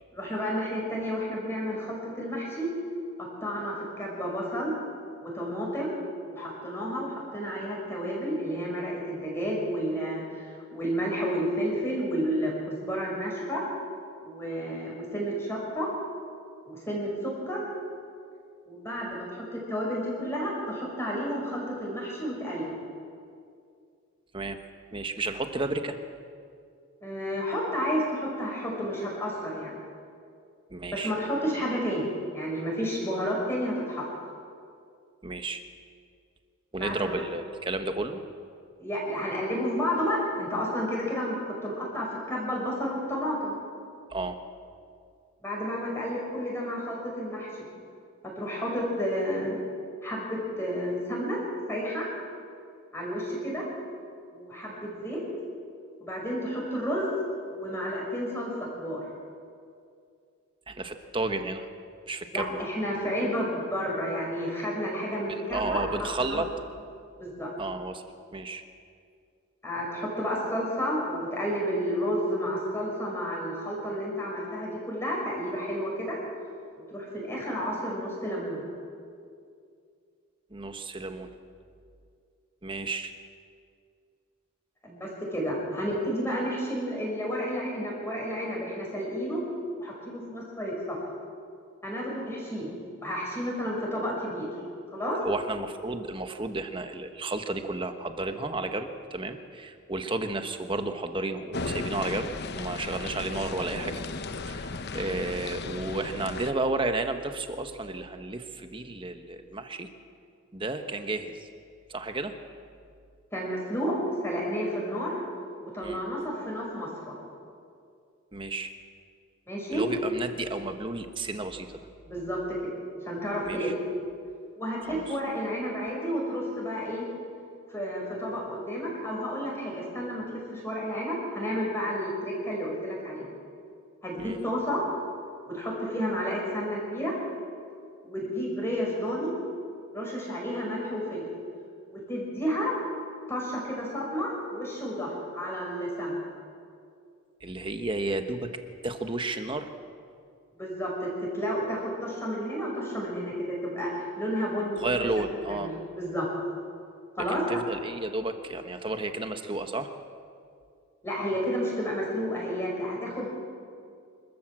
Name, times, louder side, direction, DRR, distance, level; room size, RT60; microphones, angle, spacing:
voice 1, 0.1-2.7 3.2-4.7 5.2-5.9 6.2-10.5 10.7-13.6 14.2-15.9 16.7-17.6 18.7-22.7 27.0-29.8 31.0-32.1 32.3-34.0 36.8-37.2 38.8-43.6 45.4-47.5 48.4-49.6 50.0-51.4 51.7-52.1 52.9-53.6 54.3-55.2 56.0-57.1 57.5-59.0 62.3-65.9 66.2-66.4 67.2-67.5 69.6-76.2 76.9-78.7 84.8-89.4 89.8-91.0 91.8-92.7 93.0-94.5 94.9-95.2 113.3-113.9 114.2-115.2 115.6-117.1 119.5-119.9 122.0-122.7 123.1-123.7 124.6-127.1 127.7-133.3 134.0-134.8 135.5-137.1 138.0-139.3 139.9-141.2 141.9-142.7 143.3-146.3 150.6-156.3 157.2-157.4 161.0-163.3, equal, 10° left, -3 dB, 5.6 m, -31 dB
voice 2, 24.9-26.0 30.7-31.1 35.2-35.6 36.7-38.2 44.1-44.4 60.7-61.7 62.1-62.6 65.3-66.5 67.6-68.0 68.3-68.6 80.5-81.3 82.6-83.1 95.2-102.3 102.6-104.0 104.5-109.9 110.5-111.5 111.9-112.3 115.8-116.0 118.3-118.7 119.7-121.9 123.4-123.7 124.9-125.2 134.2-134.4 147.4-148.5 148.8-149.7 154.8-155.7 157.3-159.9, right 2 dB, 25° right, 7 dB, 1.2 m, -32 dB
sound 1, 101.5-106.5, left 3 dB, 55° left, 0.8 m, -35 dB
25.5 x 13.5 x 7.6 m, 2.3 s
head